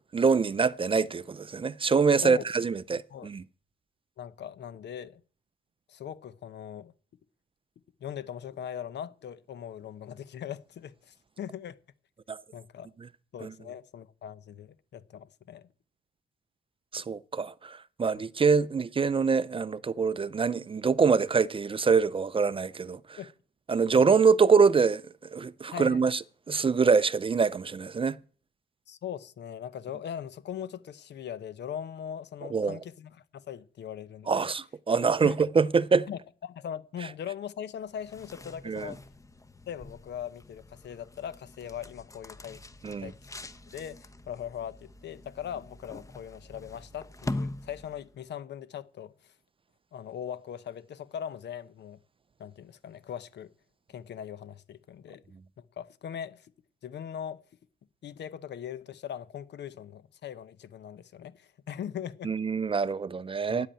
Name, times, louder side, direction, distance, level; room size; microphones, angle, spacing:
voice 1, 0.1-3.4 12.3-12.4 13.4-13.5 16.9-23.2 23.7-28.2 32.5-32.8 34.3-36.1 38.7-38.9 42.8-43.1 62.2-63.7, right 5 dB, 25° right, 0.5 m, -25 dB
voice 2, 4.2-5.2 5.9-6.9 8.0-11.8 12.5-12.9 13.3-15.6 23.2-23.3 25.7-26.0 28.9-34.5 35.2-35.3 36.1-39.0 39.7-42.6 43.0-43.1 43.7-49.3 49.9-52.0 52.4-53.5 53.9-55.2 55.6-56.5 56.8-57.4 58.0-62.3 63.5-63.7, left 9 dB, 60° left, 0.9 m, -40 dB
sound 1, 37.9-48.2, left 2 dB, 15° left, 0.9 m, -43 dB
10.5 x 8.2 x 8.8 m
cardioid pair, 90°, 20 cm